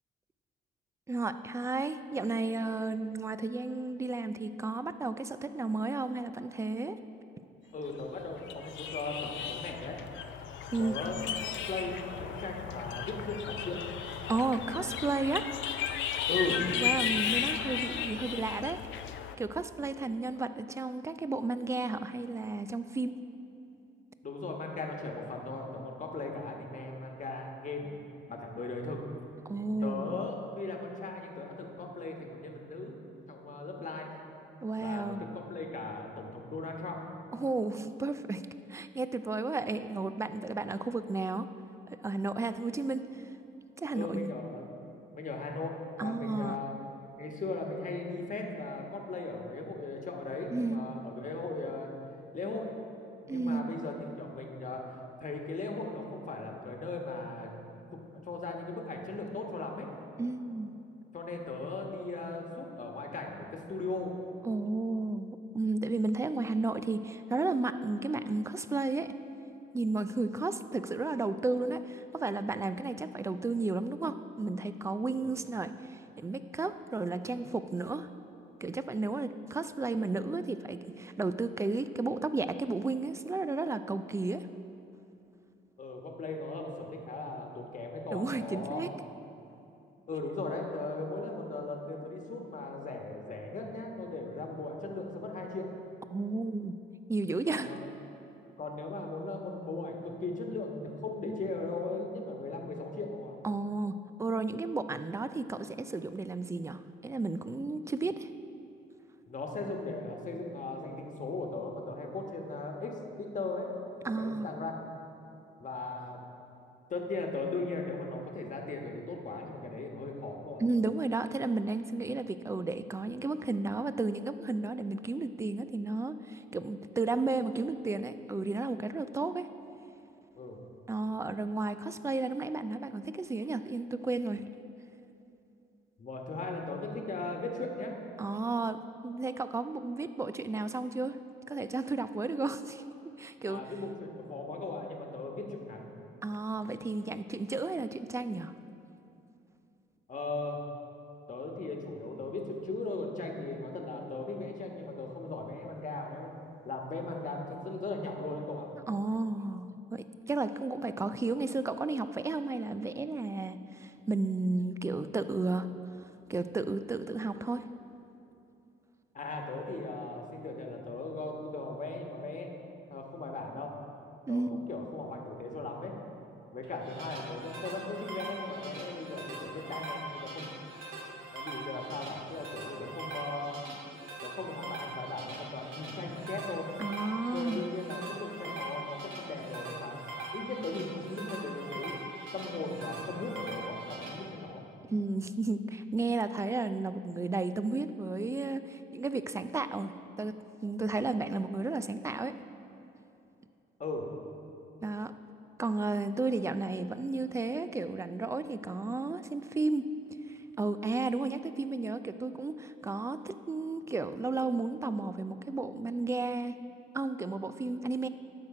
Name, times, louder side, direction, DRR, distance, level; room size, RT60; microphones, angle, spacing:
voice 1, 1.1-7.0 10.7-11.0 14.3-15.5 16.8-18.8 19.4-23.2 29.5-30.2 34.6-35.2 37.3-41.5 42.0-43.3 43.8-44.3 46.0-46.6 50.5-50.9 53.3-53.8 60.2-60.8 64.4-69.1 69.7-78.1 78.6-84.5 88.1-88.9 96.1-96.7 97.1-97.7 103.4-108.3 114.0-114.5 120.6-129.5 130.9-134.4 138.2-141.2 141.5-142.8 143.2-143.6 146.2-148.5 158.9-165.7 166.0-167.7 174.3-174.7 186.8-187.6 194.9-202.4 204.8-205.1 205.6-209.9 210.3-216.5 216.9-218.1, right 3 dB, 15° right, 12 dB, 0.4 m, -33 dB
voice 2, 7.7-10.0 10.8-11.1 11.4-13.8 16.3-16.6 24.2-27.9 28.3-29.0 29.8-33.0 33.3-34.1 34.8-37.0 43.9-44.6 45.1-46.7 47.2-51.9 52.3-52.7 53.2-57.5 57.9-58.0 58.2-59.9 61.1-64.1 75.0-75.2 85.8-88.8 90.1-95.7 97.5-97.9 98.6-103.4 109.3-113.7 114.2-114.9 115.6-116.2 116.9-120.6 130.3-130.6 136.0-137.9 143.5-145.9 150.1-150.6 151.3-156.3 156.6-158.7 169.1-172.5 172.9-173.7 174.3-175.9 176.5-180.5 181.3-183.6 184.2-186.7 187.3-190.0 190.3-192.0 192.3-194.7 203.8-204.1, left 3 dB, 40° left, 2 dB, 1.3 m, -38 dB
sound 1, 8.2-19.4, left 9 dB, 70° left, 0.5 m, -35 dB
sound 2, 176.6-194.1, right 2 dB, 85° right, 2.2 m, -42 dB
11.5 x 6.3 x 4.8 m, 2.8 s
cardioid pair, 90°, 20 cm